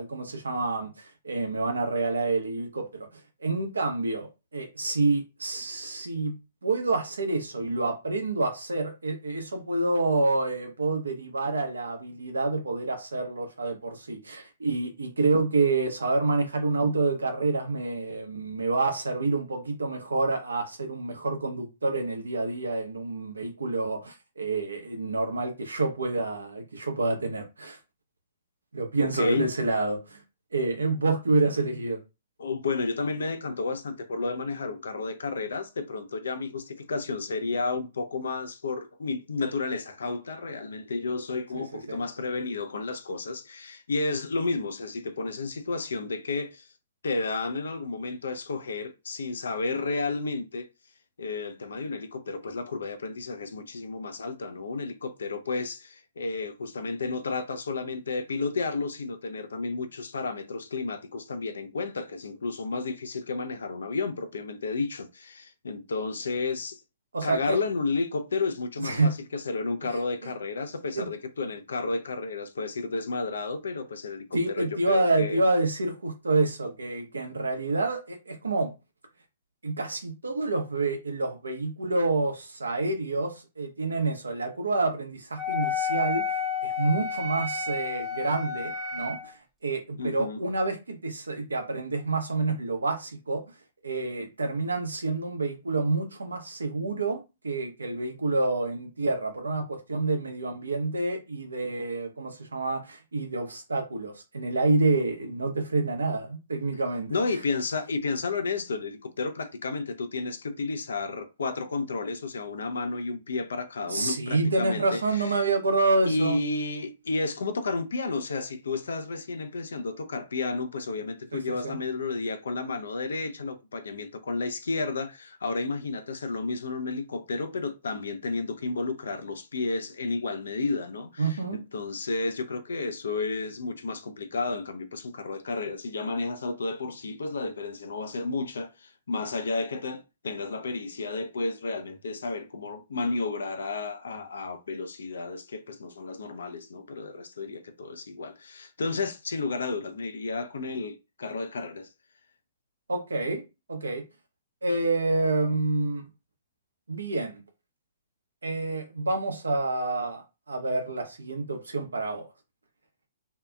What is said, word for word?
¿cómo se llama? Eh, me van a regalar el helicóptero. En cambio, eh, si, si puedo hacer eso y lo aprendo a hacer, eh, eso puedo, eh, puedo derivar a la habilidad de poder hacerlo ya de por sí. Y, y creo que saber manejar un auto de carreras me, me va a servir un poquito mejor a ser un mejor conductor en el día a día en un vehículo eh, normal que yo pueda, que yo pueda tener. Lo pienso okay. de ese lado. Eh, ¿Vos qué hubieras elegido? Oh, bueno, yo también me decantó bastante por lo de manejar un carro de carreras. De pronto ya mi justificación sería un poco más por mi naturaleza cauta. Realmente yo soy como sí, un poquito sí, sí. más prevenido con las cosas. Y es lo mismo, o sea, si te pones en situación de que te dan en algún momento a escoger sin saber realmente eh, el tema de un helicóptero, pues la curva de aprendizaje es muchísimo más alta, ¿no? Un helicóptero, pues... Eh, justamente no trata solamente de pilotearlo, sino tener también muchos parámetros climáticos también en cuenta, que es incluso más difícil que manejar un avión, propiamente dicho. Entonces, o sea, cagarla que... en un helicóptero es mucho más fácil que hacerlo en un carro de carreras, a pesar de que tú en el carro de carreras puedes ir desmadrado, pero pues el helicóptero... Sí, yo te, iba, creo que... te iba a decir justo eso, que, que en realidad es, es como... Casi todos los, ve los vehículos aéreos eh, tienen eso. La curva de aprendizaje inicial es mucho más eh, grande, ¿no? Eh, pero uh-huh. una vez que te, te aprendes más o menos lo básico, eh, terminan siendo un vehículo mucho más seguro que, que el vehículo en tierra, por una cuestión de medio ambiente y de, ¿cómo se llama? Y de obstáculos. En el aire no te frena nada, técnicamente. No, y, piensa, y piénsalo en esto, el helicóptero prácticamente tú tienes que utilizar cuatro controles, o sea, una mano y un pie para cada uno. Sí, tenés razón, no me había acordado de eso. Y, y es como tocar un piano, o sea, si tú estás recién empezando a tocar piano, pues obviamente tú sí, llevas sí, la melodía con la mano derecha, el acompañamiento con la izquierda. Ahora imagínate hacer lo mismo en un helicóptero, pero también teniendo que involucrar los pies en igual medida, ¿no? Uh-huh. Entonces yo creo que eso es mucho más complicado. En cambio, pues un carro de carreras, si ya manejas auto de por sí, pues la diferencia no va a ser mucha, más allá de que te, tengas la pericia de pues realmente saber cómo maniobrar a, a, a velocidades que pues no son las normales, ¿no? Pero de resto diría que todo es igual. Entonces, sin lugar a dudas, me iría con el carro de carreras. Ok, ok. Eh... Bien, eh, vamos a, a ver la siguiente opción para vos.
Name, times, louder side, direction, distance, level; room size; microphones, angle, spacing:
voice 1, 0.0-2.8 3.4-6.4 6.6-27.8 28.7-30.2 30.5-32.0 41.5-42.0 67.1-67.6 68.8-69.1 70.9-71.1 74.3-78.7 79.6-86.2 86.6-89.3 89.6-93.4 93.8-97.2 97.4-107.2 113.9-116.4 121.3-121.8 131.2-131.6 152.9-153.4 153.7-154.0 154.6-156.1 156.9-157.4 158.4-162.3, right 3 dB, 80° right, 0.7 m, -28 dB
voice 2, 29.0-29.5 32.4-46.7 47.0-50.7 51.2-66.8 67.2-75.4 90.0-90.4 107.1-115.4 116.1-151.9, left 3 dB, 70° left, 0.5 m, -32 dB
Wind instrument woodwind instrument, 85.4-89.3, left 6 dB, 15° right, 0.6 m, -30 dB
2.7 x 2.4 x 2.2 m
figure-of-eight pair, 120°, 0 cm